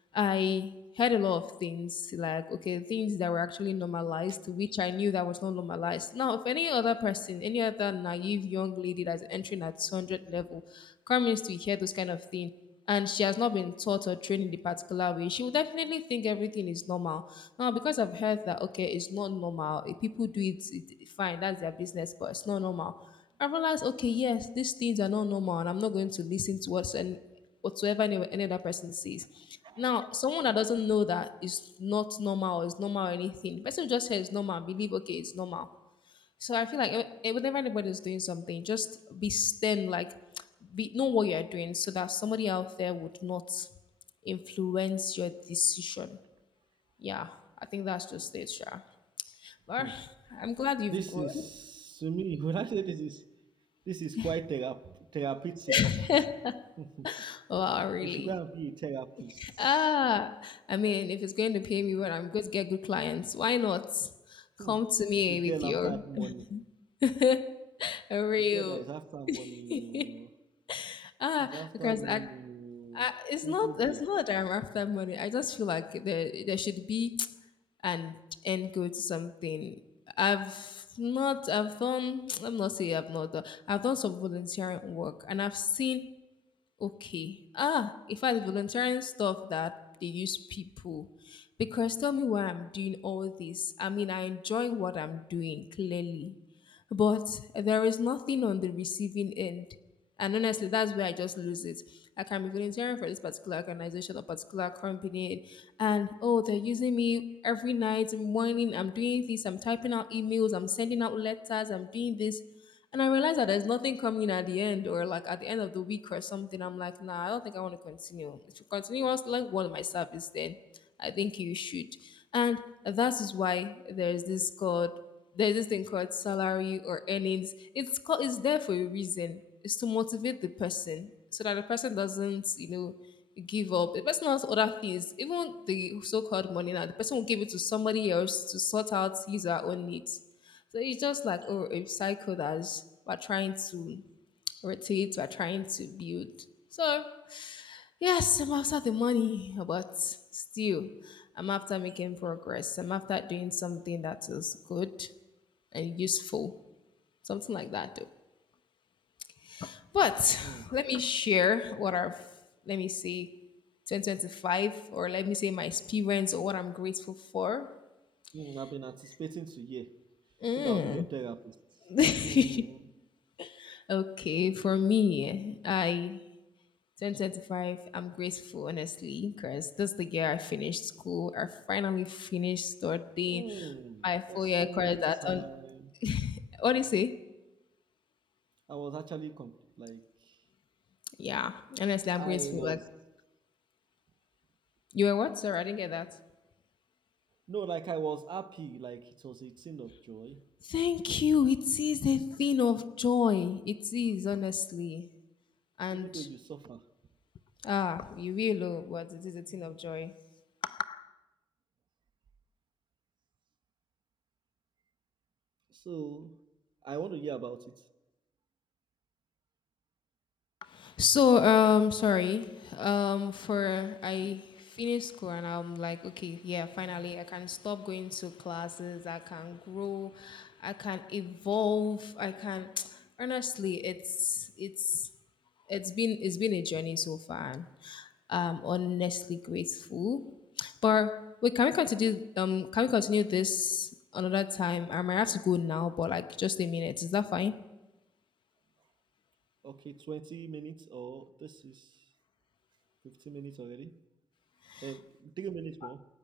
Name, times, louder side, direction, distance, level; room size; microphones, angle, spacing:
voice 1, 0.1-12.5 12.9-23.0 23.4-27.2 27.6-35.7 36.4-40.4 40.7-43.7 44.2-46.2 47.0-47.4 47.7-48.8 49.3-51.3 54.2-54.3 55.7-56.7 57.0-58.3 59.4-66.6 67.0-68.8 69.3-70.1 70.7-72.3 72.9-77.3 77.8-79.8 80.2-86.1 86.8-96.3 96.7-99.7 100.2-112.4 112.9-120.6 121.0-125.0 125.3-133.1 133.4-140.2 140.5-144.0 144.5-146.3 146.8-155.1 155.7-156.6 157.2-158.1 159.4-162.3 162.7-163.4 163.9-167.8 170.4-171.1 171.9-172.6 173.4-176.2 177.0-183.7 184.0-185.5 186.0-187.2 191.2-192.8 194.9-196.2 200.6-205.1 205.8-206.3 207.6-210.2 210.6-211.1 220.7-235.1 235.7-240.3 240.6-247.6 254.7-254.9, left 7 dB, 80° left, 0.9 m, -31 dB
voice 2, 50.9-53.2 53.9-56.1 56.8-57.1 58.0-59.7 62.0-62.1 64.6-64.8 65.3-66.5 68.4-70.3 71.4-73.0 73.4-74.0 151.9-152.0 160.4-160.7 168.3-170.0 170.6-171.6 172.2-172.7 183.2-185.9 188.7-190.4 192.2-192.9 197.5-200.4 205.9-206.8 209.5-209.8 215.7-216.4 216.8-217.8 224.2-224.3 226.8-227.1 249.6-252.0 253.0-253.9 254.8-256.1, right 7 dB, 70° right, 1.0 m, -39 dB
22.0 x 18.0 x 8.9 m
cardioid pair, 80°, 8 cm